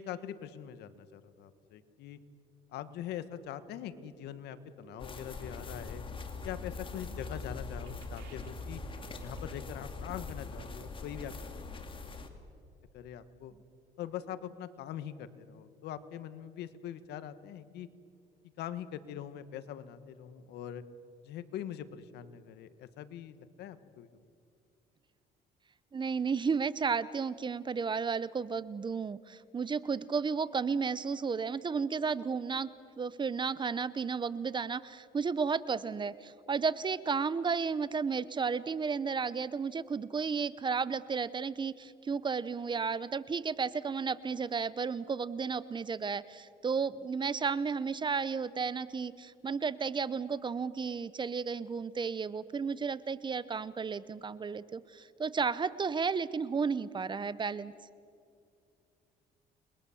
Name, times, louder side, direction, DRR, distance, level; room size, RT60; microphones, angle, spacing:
voice 1, 0.0-2.2 2.7-6.0 6.4-8.8 9.2-11.3 12.9-13.5 14.0-17.9 18.6-20.8 21.2-24.1, left 10 dB, 80° left, 13 dB, 1.4 m, -43 dB
sound 1, 3.2-10.6, right 7 dB, 90° right, 3.1 m, -56 dB
sound 2, 5.0-12.3, left 4 dB, 30° left, 2.6 m, -42 dB
voice 2, 25.9-32.7 33.0-57.7, right 5 dB, 25° right, 17 dB, 0.8 m, -33 dB
29.5 x 21.5 x 7.1 m, 2.4 s
cardioid pair, 110°, 17 cm